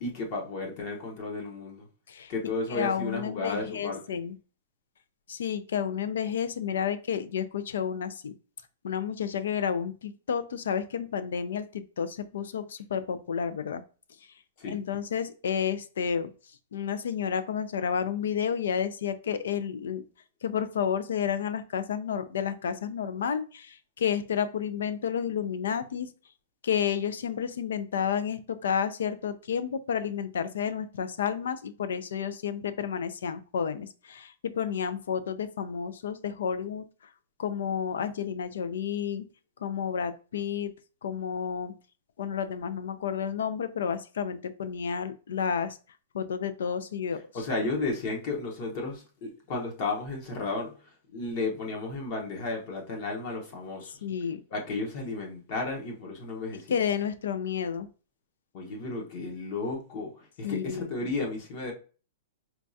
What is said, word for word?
y que para poder tener control del mundo. Que Y todo eso que haya sido una aún jugada de su parte. envejece. Sí, que aún envejece. Mira, ve que yo escuché una así. Una muchacha que grabó un TikTok. Tú sabes que en pandemia el TikTok se puso súper popular, ¿verdad? Sí, Entonces, este, una señora comenzó a grabar un video y ya decía que, el, que por favor se dieran a las casas nor- de las casas normal, que esto era puro invento de los Illuminatis, que ellos siempre se inventaban esto cada cierto tiempo para alimentarse de nuestras almas y por eso ellos siempre permanecían jóvenes. Y ponían fotos de famosos de Hollywood como Angelina Jolie, como Brad Pitt, como bueno, los demás no me acuerdo el nombre, pero básicamente ponía las fotos de todos o ellos. sea, ellos decían que nosotros, cuando estábamos encerrados, le poníamos en bandeja de plata el alma a los famosos, Sí, para que ellos se alimentaran y por eso no que envejecían. de nuestro miedo. Oye, pero qué loco. Es que esa Sí, teoría a mí sí me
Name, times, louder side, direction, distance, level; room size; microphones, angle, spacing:
voice 1, 0.0-1.9 2.3-4.0 14.6-14.8 47.3-54.0 54.5-56.8 58.5-61.7, left 3 dB, 45° left, 0.9 m, -33 dB
voice 2, 2.7-4.4 5.3-8.3 8.8-13.8 14.6-16.3 16.7-20.0 20.4-26.1 26.6-36.8 37.4-39.3 39.6-40.7 41.0-41.7 42.2-45.8 46.1-47.2 53.9-54.4 56.7-57.9 60.4-60.9, left 7 dB, 85° left, 0.4 m, -31 dB
4.4 x 2.3 x 2.6 m
hypercardioid pair, 150°, 0 cm